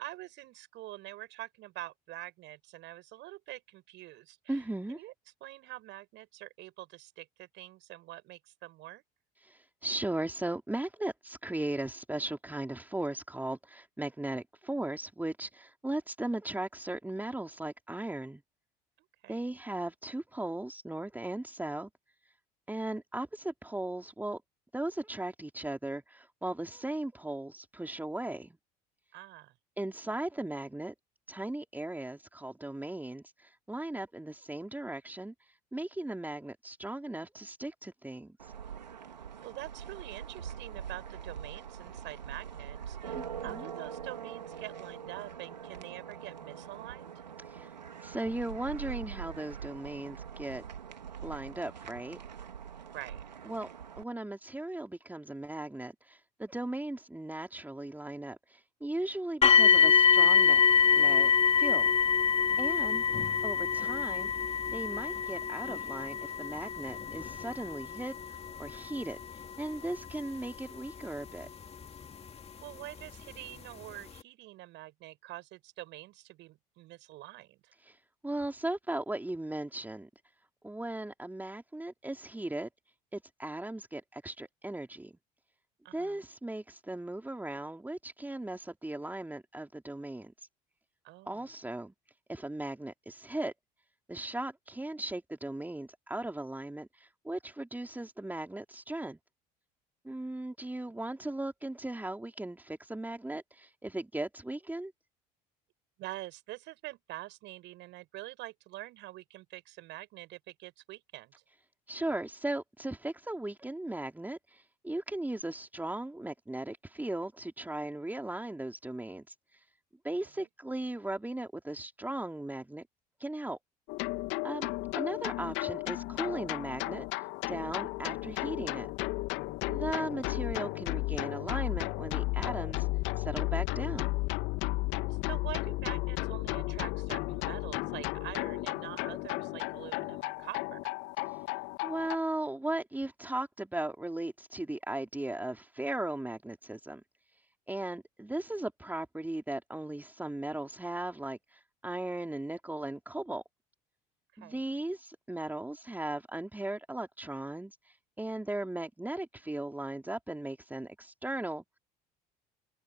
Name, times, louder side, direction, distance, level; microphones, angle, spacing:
voice 1, 0.0-4.6 4.9-5.1 5.4-9.0 19.2-19.5 29.1-29.5 39.4-47.1 52.9-53.2 62.8-63.0 72.6-77.7 85.8-86.2 91.0-91.4 106.0-111.3 120.2-120.5 124.4-124.6 135.1-140.8 154.3-154.6, right 17 dB, 60° right, 7.2 m, -45 dB
voice 2, 4.5-5.0 9.5-18.4 19.3-21.9 22.7-24.4 24.7-28.6 29.8-30.9 31.3-33.2 33.7-35.3 35.7-38.4 43.1-43.7 47.5-47.7 48.0-50.6 51.2-52.2 53.5-53.7 54.0-60.6 61.0-61.3 61.6-62.0 62.6-63.1 63.4-64.3 64.7-68.2 68.6-69.2 69.6-71.5 78.2-80.1 80.6-82.7 83.1-85.1 85.9-90.3 91.3-91.9 92.3-93.5 94.1-96.9 97.2-99.2 100.0-104.9 111.9-114.4 114.8-119.3 120.0-122.8 123.2-123.6 124.4-124.7 125.0-127.1 127.5-128.9 129.7-132.9 133.2-134.2 141.8-147.0 147.7-151.4 151.8-153.4 154.4-157.7 158.2-161.6, right 1 dB, 10° right, 3.5 m, -37 dB
sound 1, 38.4-54.0, right 8 dB, 90° right, 2.7 m, -43 dB
sound 2, 59.4-72.3 73.1-73.2 73.8-73.9, left 7 dB, 30° left, 2.3 m, -26 dB
sound 3, 123.9-142.2, left 22 dB, 65° left, 2.3 m, -34 dB
hypercardioid pair, 65°, 21 cm